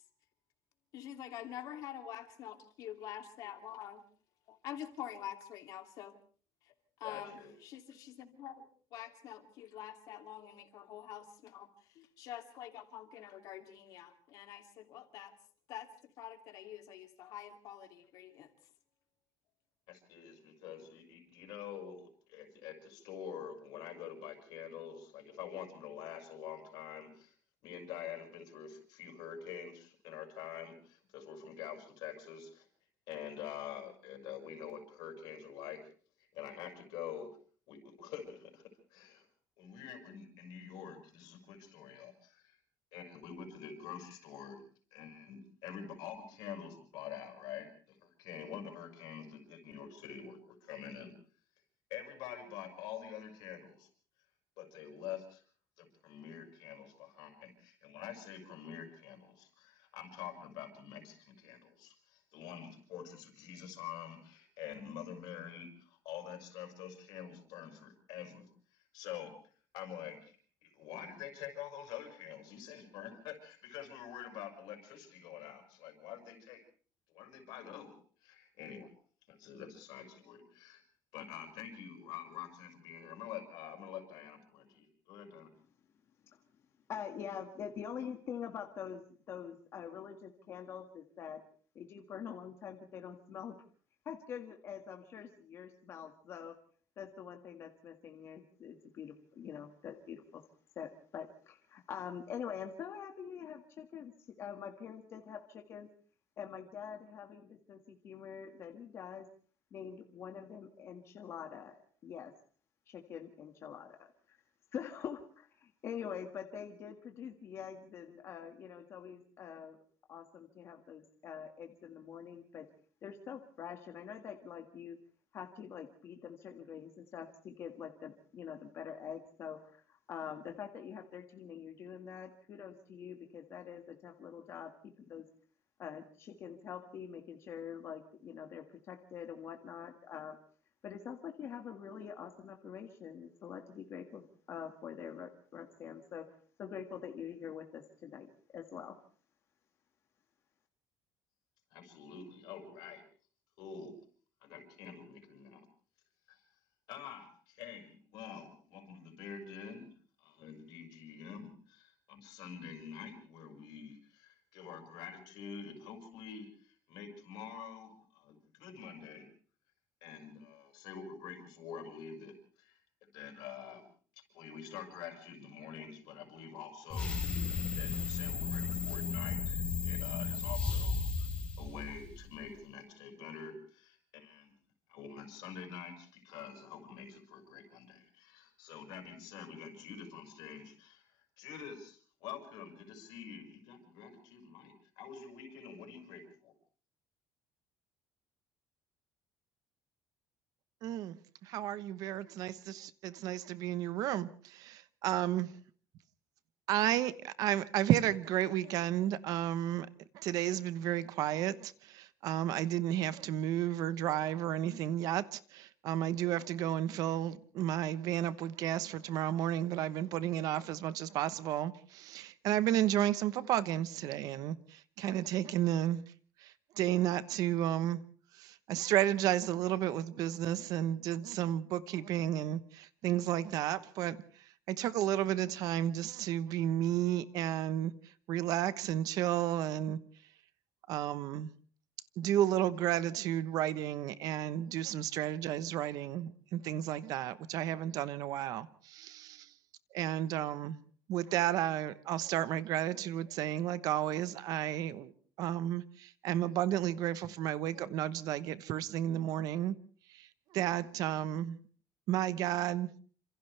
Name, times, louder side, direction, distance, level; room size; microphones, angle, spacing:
voice 1, 0.9-4.0 4.5-6.1 7.0-8.5 8.9-11.7 11.9-15.3 15.7-15.9 16.2-18.5, left 11 dB, 60° left, 2.8 m, -46 dB
voice 2, 7.0-7.5 19.9-27.3 27.6-32.7 33.1-35.9 36.2-37.3 37.7-39.3 39.6-42.6 42.9-44.6 44.9-51.1 51.9-53.9 54.6-55.4 55.8-68.5 68.9-69.4 69.7-76.6 77.1-78.0 78.2-78.9 79.3-80.8 81.1-85.5 151.7-153.0 153.6-154.0 154.4-155.7 156.3-156.4 156.9-159.9 160.2-169.3 170.0-173.9 174.2-177.2 177.7-181.3 181.6-184.6 184.9-196.5, left 8 dB, 80° left, 6.0 m, -47 dB
voice 3, 86.9-91.4 91.8-93.6 94.1-96.5 97.0-100.4 100.8-104.1 104.4-105.9 106.4-109.3 109.7-112.3 112.9-114.4 114.7-119.8 120.1-122.7 123.0-125.0 125.3-135.3 135.8-140.4 140.8-146.3 146.6-149.0, left 8 dB, 40° left, 1.9 m, -45 dB
sound 1, 176.9-182.3, left 4 dB, 15° left, 4.1 m, -34 dB
voice 4, 200.8-205.5 206.7-209.9 210.1-226.0 226.4-228.0 228.3-237.9 238.3-240.0 240.9-241.5 242.2-249.5 249.9-250.8 251.1-255.1 255.4-259.7 260.1-261.6 262.1-262.9, right 12 dB, 60° right, 1.1 m, -32 dB
28.5 x 26.5 x 3.4 m
cardioid pair, 180°, 7 cm